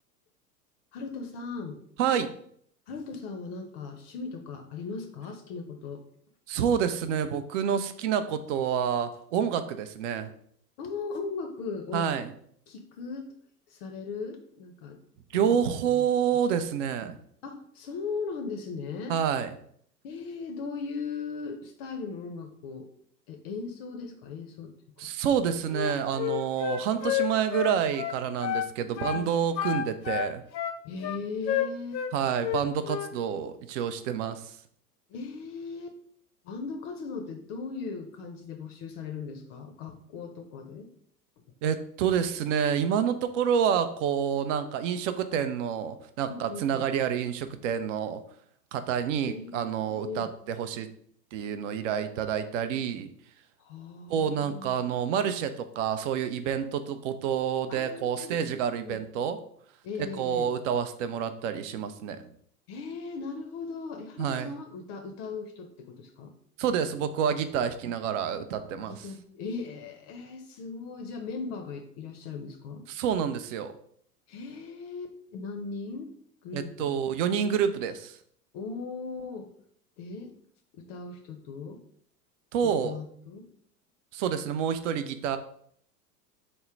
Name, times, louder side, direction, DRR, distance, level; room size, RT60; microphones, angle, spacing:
voice 1, 0.9-1.8 2.9-6.0 10.8-12.1 12.7-13.3 13.7-15.0 15.3-16.1 17.4-19.2 20.0-22.9 23.3-25.1 28.9-29.3 30.8-32.0 35.1-35.9 36.4-40.9 46.3-46.9 49.3-49.6 50.0-50.3 53.6-54.8 57.7-58.3 58.8-59.0 59.8-60.5 62.7-66.3 68.8-72.9 74.3-76.1 76.4-76.9 78.5-79.5 80.0-80.3 80.7-81.8 82.6-83.5, left 4 dB, 40° left, 5 dB, 0.5 m, -38 dB
voice 2, 6.5-10.3 11.9-12.3 15.3-17.2 19.1-19.5 25.0-30.4 32.1-34.6 41.6-48.2 48.7-50.9 51.3-53.1 54.1-59.4 60.2-62.2 64.2-64.5 66.6-69.1 72.9-73.7 76.5-78.2 82.5-83.0 84.1-85.4, right 8 dB, 50° right, 10 dB, 0.5 m, -28 dB
Wind instrument woodwind instrument, 25.7-28.7 29.0-29.2 29.6-32.1 32.4-33.1, left 11 dB, 85° left, 0.6 m, -30 dB
3.7 x 2.1 x 4.3 m, 0.64 s
figure-of-eight pair, 90°, 50 cm